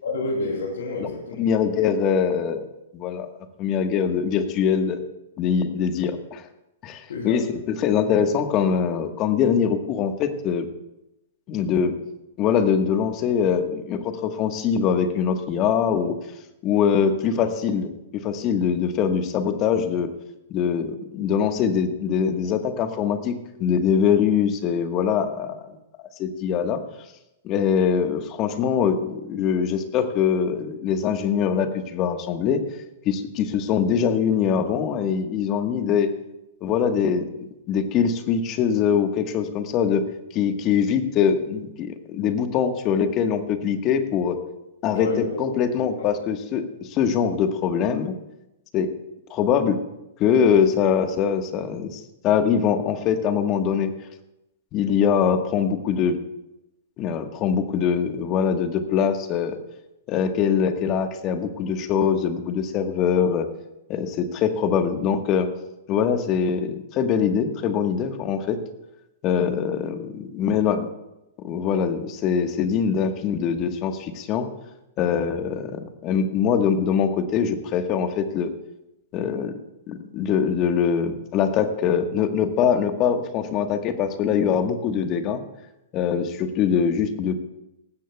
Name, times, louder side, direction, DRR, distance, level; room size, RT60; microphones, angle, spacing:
voice 1, 0.0-1.4 7.1-7.4 44.9-46.1 86.4-86.5, left 2 dB, 70° left, 0 dB, 5.7 m, -30 dB
voice 2, 1.4-2.7 2.9-3.3 3.6-5.0 5.4-6.4 6.8-10.7 11.5-11.9 12.4-16.2 16.6-17.9 18.2-20.1 20.5-23.3 23.6-25.6 26.2-26.8 27.4-32.6 33.0-36.1 36.6-37.3 37.7-40.0 40.3-44.4 44.8-48.1 48.7-48.9 49.3-49.8 50.2-53.9 54.7-56.2 57.0-59.6 60.1-63.5 63.9-65.5 65.9-68.6 69.2-70.9 71.4-74.5 75.0-78.5 79.1-79.5 79.9-85.4 85.9-87.4, left 7 dB, 35° left, 7 dB, 1.4 m, -23 dB
18.5 x 15.5 x 2.3 m, 0.93 s
hypercardioid pair, 115°, 0 cm